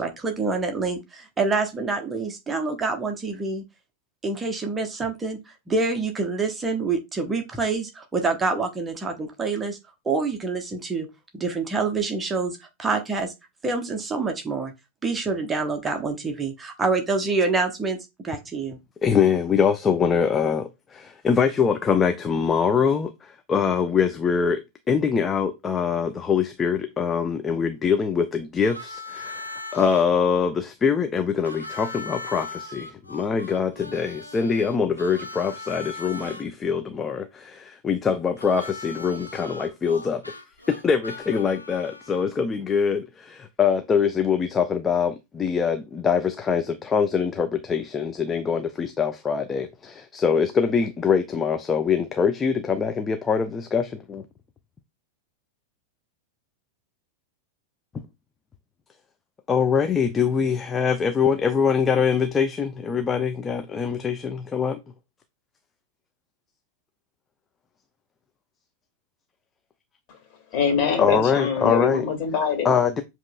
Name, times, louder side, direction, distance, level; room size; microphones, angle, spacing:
voice 1, 0.0-3.6 4.2-9.8 10.0-11.1 11.3-13.3 13.6-14.7 15.0-18.0 18.2-18.8, right 4 dB, 15° right, 0.9 m, -26 dB
voice 2, 19.0-40.2 40.7-54.2 59.5-64.8 71.0-72.1 72.6-73.0, left 6 dB, 20° left, 0.5 m, -23 dB
Harmonica, 28.6-30.1 31.4-36.4 38.4-42.3, left 3 dB, 85° left, 0.7 m, -39 dB
voice 3, 70.5-72.7, left 6 dB, 40° left, 2.0 m, -24 dB
7.2 x 3.0 x 2.3 m
figure-of-eight pair, 90°, 0 cm